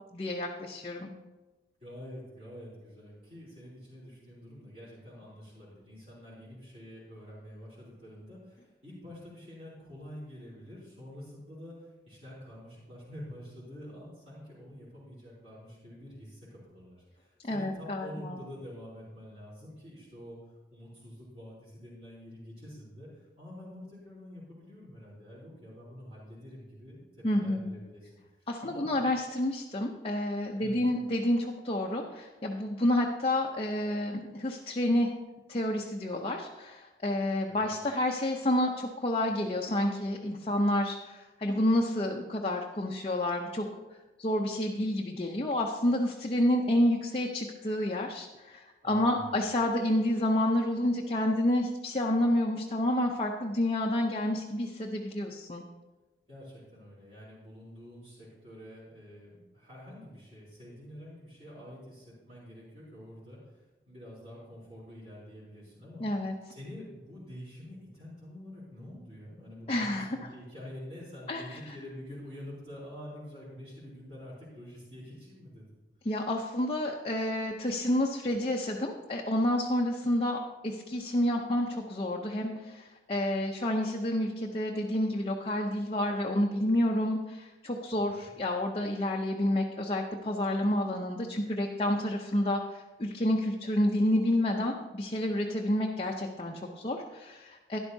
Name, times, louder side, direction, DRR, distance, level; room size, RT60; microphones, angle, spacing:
voice 1, 0.1-1.1 17.4-18.4 27.2-27.7 28.5-35.1 35.5-43.7 44.2-55.6 66.0-66.3 69.7-70.2 71.3-71.4 76.1-97.8, left 1 dB, 30° left, 0 dB, 0.6 m, -29 dB
voice 2, 1.8-20.4 20.7-28.1 28.4-29.1 30.6-30.9 37.4-37.7 48.8-49.4 56.3-75.8 87.9-88.3, equal, 35° right, -9 dB, 3.7 m, -47 dB
12.5 x 11.0 x 2.7 m, 1.2 s
head